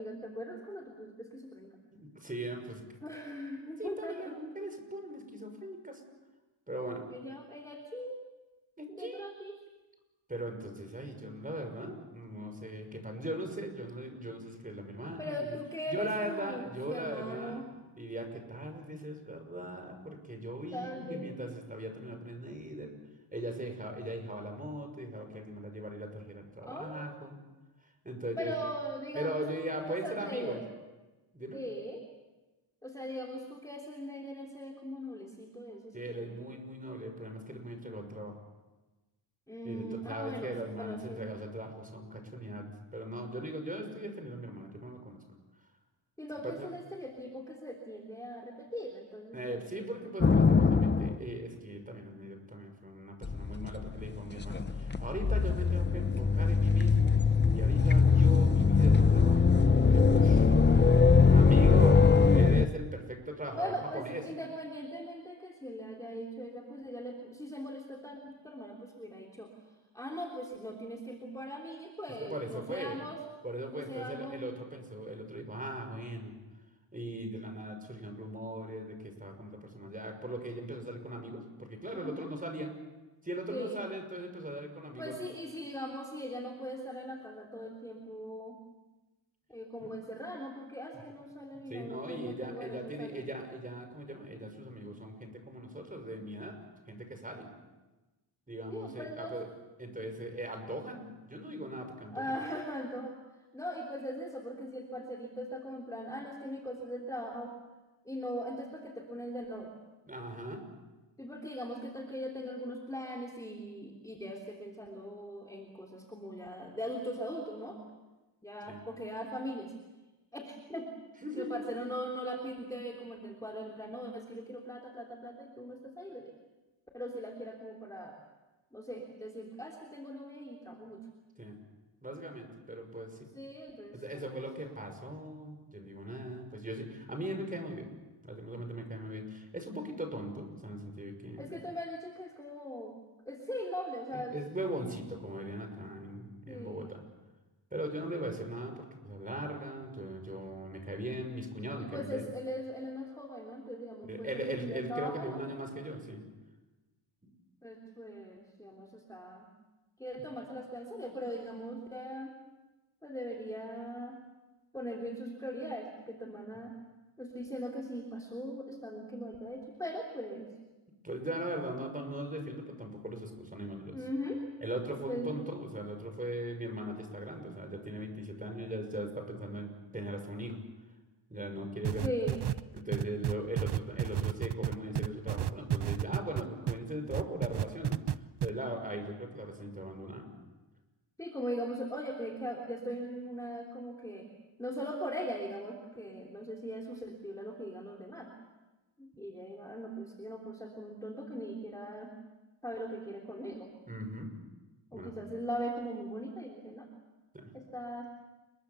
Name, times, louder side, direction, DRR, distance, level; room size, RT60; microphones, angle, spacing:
voice 1, 0.0-1.7 3.0-4.4 7.1-8.2 8.9-9.6 15.2-17.7 20.7-21.3 26.6-27.0 28.4-29.4 29.8-30.7 31.5-32.0 32.8-36.4 39.5-41.2 46.2-49.8 63.5-69.5 69.9-73.2 73.7-74.5 81.9-82.3 83.5-83.8 85.0-88.6 89.5-93.3 98.7-99.3 102.1-103.1 103.5-107.5 108.0-109.7 111.2-117.8 118.4-119.7 120.3-120.9 121.3-126.3 126.9-128.1 128.7-131.0 133.3-134.4 141.4-142.9 143.2-144.4 146.5-146.9 151.8-155.4 157.6-159.5 160.0-162.3 163.0-164.2 164.7-166.7 167.2-170.5 173.9-174.4 175.1-175.3 182.0-182.4 191.2-194.3 194.6-198.3 199.0-202.1 202.6-203.7 204.9-206.9 207.5-208.1, equal, 5° left, -1 dB, 3.4 m, -40 dB
voice 2, 1.9-2.8 3.8-6.0 6.7-7.1 8.8-9.3 10.3-15.5 15.9-17.6 18.0-22.9 23.3-27.4 28.0-28.5 29.1-30.6 31.3-31.6 35.9-38.3 39.6-45.2 46.4-46.7 49.3-57.2 57.5-59.5 59.9-60.5 61.0-62.0 62.3-64.2 72.2-73.0 73.4-76.3 76.9-82.7 83.2-85.3 89.8-89.9 91.7-96.5 96.9-97.5 98.5-99.5 99.8-102.3 110.1-110.6 118.6-118.8 121.2-121.7 131.4-131.6 132.0-133.3 133.9-137.9 138.2-141.5 144.1-147.0 147.7-152.3 154.0-156.2 171.0-174.0 174.6-180.6 181.3-182.1 182.7-188.0 188.4-190.3 203.9-204.3 204.9-205.1 207.3-207.5, right 1 dB, 15° right, 6 dB, 6.0 m, -39 dB
sound 1, 50.2-51.2 53.2-62.7, left 5 dB, 20° left, 0.8 m, -23 dB
sound 2, 181.8-186.8 187.1-188.1 188.4-188.5, right 10 dB, 60° right, 0.9 m, -31 dB
30.0 x 22.5 x 7.1 m, 1.1 s
wide cardioid pair, 100°, 47 cm